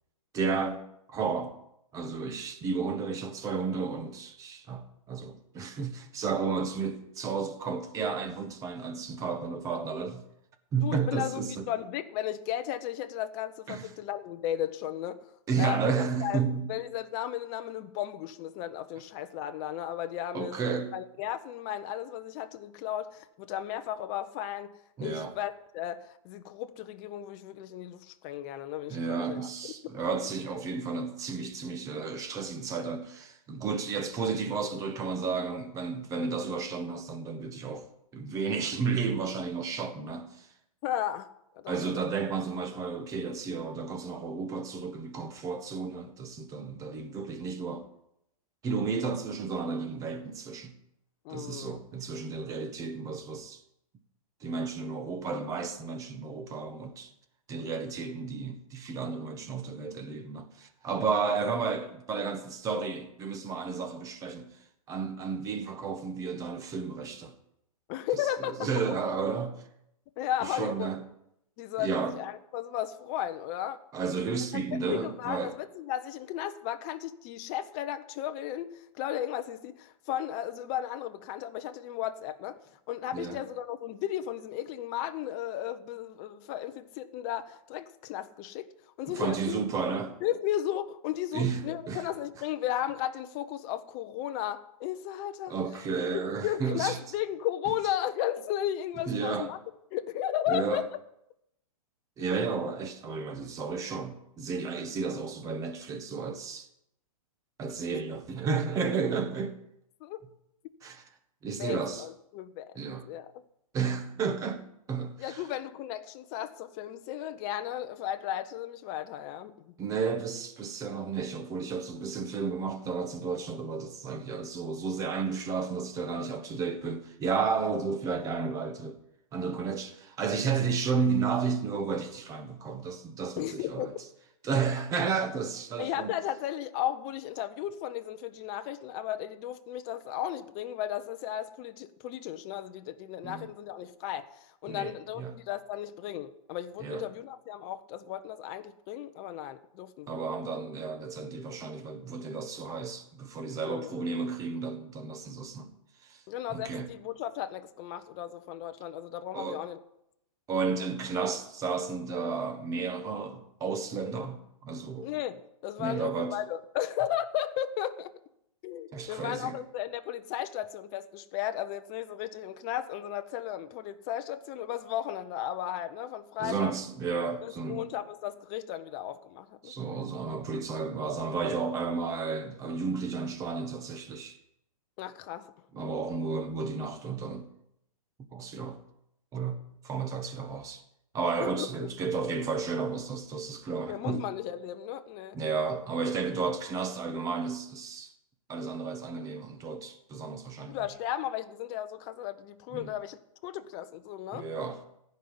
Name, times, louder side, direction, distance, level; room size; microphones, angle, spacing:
voice 1, 0.3-0.8 1.1-1.6 1.9-10.2 10.7-11.7 13.7-13.9 15.5-16.7 20.3-21.0 25.0-25.3 28.9-37.9 38.1-40.5 41.7-47.9 48.6-50.7 51.3-53.6 54.4-57.1 57.5-64.5 64.9-67.3 68.6-69.6 70.4-71.0 71.8-72.2 73.9-75.5 83.1-83.4 89.1-90.2 91.3-92.0 95.5-97.0 99.1-99.5 100.5-100.9 102.2-106.7 107.6-109.6 110.8-111.0 111.4-112.0 112.7-113.1 113.7-115.4 119.8-129.0 129.3-133.9 134.4-136.1 143.2-143.5 144.7-145.4 146.8-147.1 150.1-155.7 156.0-156.2 156.5-156.9 159.3-159.6 160.5-165.1 165.8-166.4 168.9-169.6 176.4-177.9 179.6-184.4 185.7-187.5 188.3-188.8 189.3-190.8 191.1-194.3 195.3-198.1 198.5-200.8 202.7-202.9 204.3-204.8, right 5 dB, 15° right, 1.5 m, -32 dB
voice 2, 10.8-15.2 15.6-16.4 16.7-20.6 20.9-24.7 25.0-29.5 40.8-41.3 41.5-42.1 51.2-51.8 67.9-68.7 70.2-70.9 71.6-73.8 74.3-74.5 74.9-82.6 82.9-88.7 89.0-89.6 90.2-95.5 96.1-99.6 99.9-100.9 107.9-108.0 110.0-110.2 111.6-112.7 113.0-113.4 115.2-119.5 133.4-133.9 135.8-150.2 153.6-153.9 156.3-159.8 165.0-168.1 168.6-176.7 177.4-179.7 185.0-185.5 191.4-191.7 193.9-195.4 200.7-204.5, left 12 dB, 30° left, 0.8 m, -35 dB
15.0 x 5.4 x 9.8 m
hypercardioid pair, 145°, 19 cm